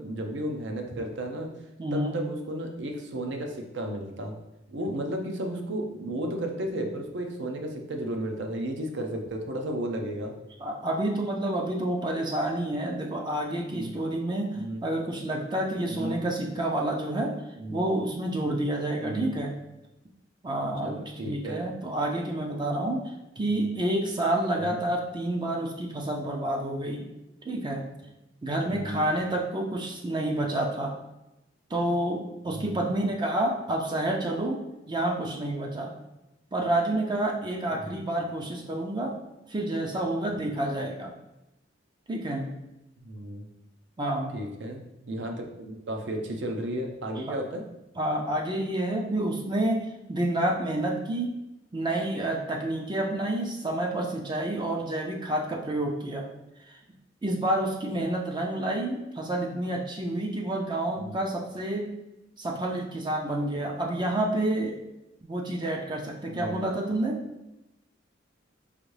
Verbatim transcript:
जब भी वो मेहनत करता है ना, तब तक हम्म। उसको ना एक सोने का सिक्का मिलता। वो मतलब कि सब उसको वो तो करते थे, पर उसको एक सोने का सिक्का जरूर मिलता था, ये चीज कर सकते हो, थोड़ा सा वो लगेगा। अ- अभी तो मतलब अभी तो वो परेशानी है, देखो आगे की हम्म। स्टोरी में हम्म। अगर कुछ लगता है तो ये सोने हम्म। का सिक्का वाला जो है वो हम्म। उसमें जोड़ दिया जाएगा, ठीक है। हम्म। आ, चलो ठीक ठीक है। है, तो आगे की मैं बता रहा हूँ कि एक साल हम्म। लगातार तीन बार उसकी फसल बर्बाद हो गई, ठीक है। घर में हम्म। खाने तक को कुछ नहीं बचा था। तो उसकी हम्म। पत्नी ने कहा अब शहर चलो, यहाँ कुछ नहीं बचा। पर राजू ने कहा एक आखिरी बार कोशिश करूंगा, फिर जैसा होगा देखा जाएगा, ठीक है। हम्म। हाँ। ठीक है, यहाँ तक तो काफी अच्छी चल रही है, आगे क्या होता है? हाँ, आगे ये है कि उसने दिन रात मेहनत की, नई अ, तकनीकें अपनाई, समय पर सिंचाई और जैविक खाद का प्रयोग किया। इस बार उसकी मेहनत रंग लाई, फसल इतनी अच्छी हुई कि वह गांव का हम्म। सबसे सफल किसान बन गया। अब यहाँ पे वो चीज ऐड कर सकते, क्या बोला हम्म। था तुमने?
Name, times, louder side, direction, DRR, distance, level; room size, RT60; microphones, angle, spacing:
voice 1, 0.0-1.5 1.9-4.3 4.7-10.3 13.7-14.0 14.5-14.8 15.9-16.2 17.6-17.8 19.0-19.3 20.8-21.6 24.6-24.8 28.7-29.1 32.5-32.8 37.8-37.9 43.0-43.5 44.3-47.6 61.0-61.1 66.2-66.6, right 1 dB, 65° right, 3 dB, 0.6 m, -33 dB
voice 2, 1.8-2.1 10.6-17.3 17.7-19.5 20.4-27.1 27.5-27.8 28.4-31.0 31.7-35.9 36.5-39.1 39.5-41.1 42.1-42.5 44.0-44.3 47.3-47.4 48.0-51.3 51.7-56.3 56.7-56.8 57.2-61.9 62.4-64.8 65.2-67.2, right 1 dB, 25° right, 0 dB, 0.4 m, -29 dB
5.0 x 2.6 x 3.2 m, 0.93 s
head